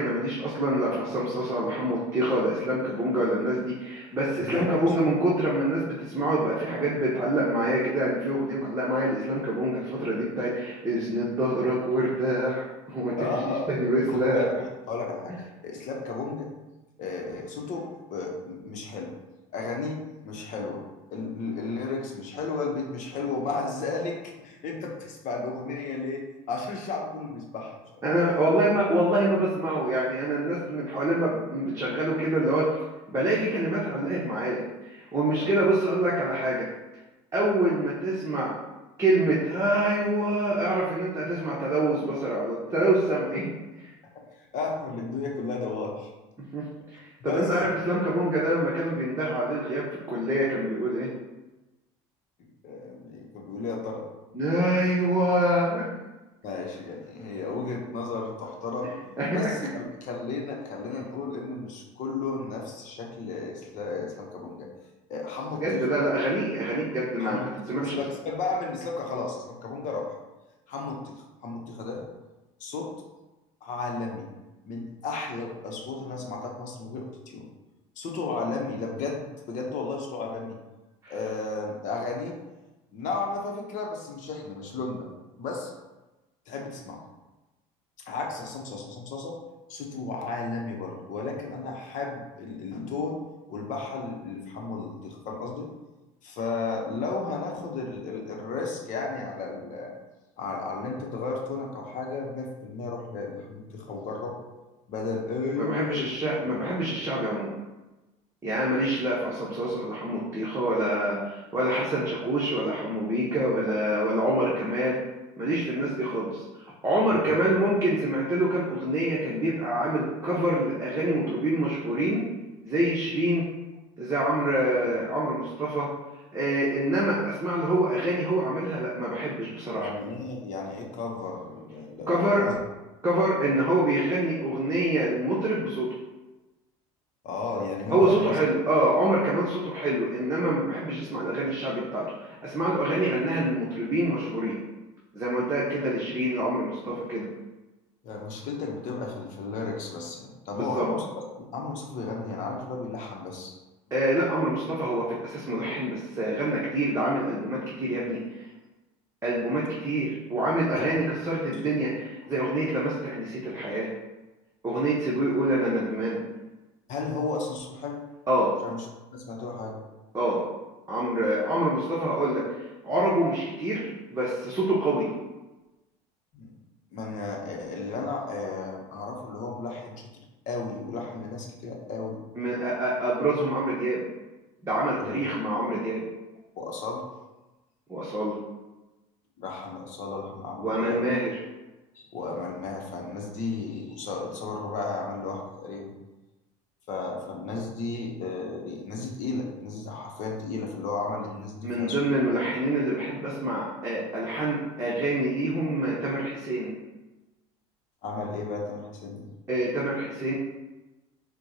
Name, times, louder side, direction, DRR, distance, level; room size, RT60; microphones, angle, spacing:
voice 1, 0.0-13.3 13.7-14.5 15.3-15.4 28.0-32.8 33.1-36.7 37.3-38.6 39.0-43.9 46.5-46.6 46.9-51.1 54.3-55.9 59.2-59.5 65.6-68.0 81.0-81.1 105.6-107.5 108.4-115.0 115.4-122.2 122.6-123.4 124.0-125.9 126.3-129.9 132.1-132.4 133.0-135.9 137.9-144.6 145.1-147.3 150.5-150.9 153.9-158.4 159.2-163.9 164.6-166.2 168.3-168.5 170.1-170.4 170.9-175.1 182.4-184.0 184.6-186.0 187.9-188.4 190.6-191.3 201.6-206.7 209.5-210.3, right 1 dB, 20° right, -7 dB, 0.9 m, -26 dB
voice 2, 4.4-4.9 13.2-13.7 14.1-16.5 17.0-19.1 19.5-20.8 21.1-27.8 35.3-35.5 44.1-46.1 47.2-47.6 47.9-48.0 52.6-54.0 56.4-59.0 59.3-64.7 65.1-66.0 67.2-67.4 67.8-70.1 70.7-72.1 72.6-72.9 73.6-74.3 74.7-77.5 78.0-80.6 81.1-82.4 82.9-85.1 85.4-85.7 86.5-87.0 88.1-89.4 89.7-93.2 93.5-95.7 96.2-99.9 100.4-104.4 104.9-106.1 106.4-106.7 117.1-117.2 129.8-132.6 137.2-138.4 148.0-151.1 151.4-153.6 160.8-160.9 161.5-161.6 166.9-168.0 168.6-168.9 169.1-169.8 176.3-176.5 176.9-180.0 180.5-182.2 185.0-185.2 186.6-187.1 189.4-191.0 191.9-195.9 196.9-202.0 208.0-209.3, left 4 dB, 55° left, 1 dB, 0.8 m, -33 dB
4.4 x 2.2 x 2.7 m, 1.1 s
supercardioid pair, 85°, 15 cm